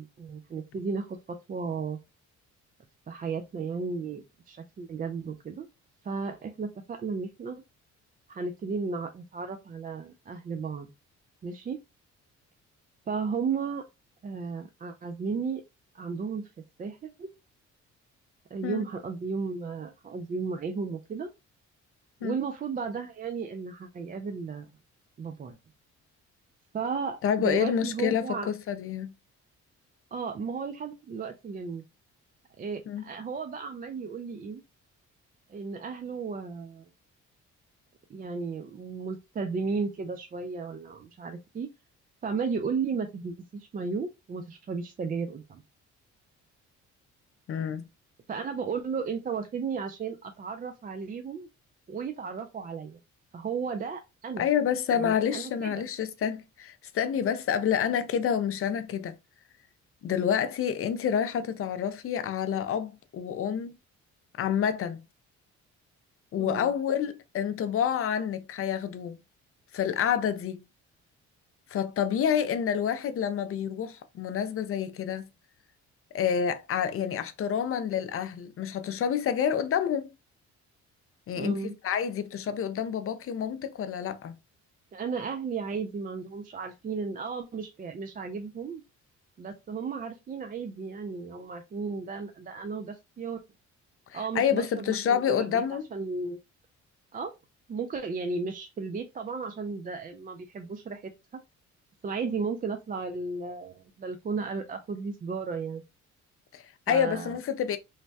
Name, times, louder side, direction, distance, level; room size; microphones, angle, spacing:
voice 1, 0.0-2.0 3.1-5.7 6.0-7.6 8.3-10.9 11.4-11.8 13.1-13.8 14.2-15.6 15.9-16.5 16.8-17.3 18.5-21.3 22.2-24.7 25.2-25.6 26.7-28.5 30.1-31.8 32.6-34.6 35.5-36.9 38.1-41.7 42.2-45.6 48.3-51.5 51.9-53.0 53.3-54.5 54.9-55.7 66.4-66.7 81.3-81.7 84.9-88.8 89.4-93.4 94.1-95.6 95.9-96.4 97.1-97.3 97.7-101.1 102.0-105.8 106.9-107.4, right 5 dB, 30° right, 0.4 m, -34 dB
voice 2, 27.2-29.1 32.9-33.0 47.5-47.9 54.4-59.2 60.0-63.8 64.4-65.0 66.3-69.2 69.7-70.6 71.7-75.3 76.1-80.1 81.3-84.4 94.1-95.8 106.5-107.8, left 8 dB, 50° left, 0.5 m, -28 dB
3.2 x 2.2 x 2.6 m
cardioid pair, 90°, 30 cm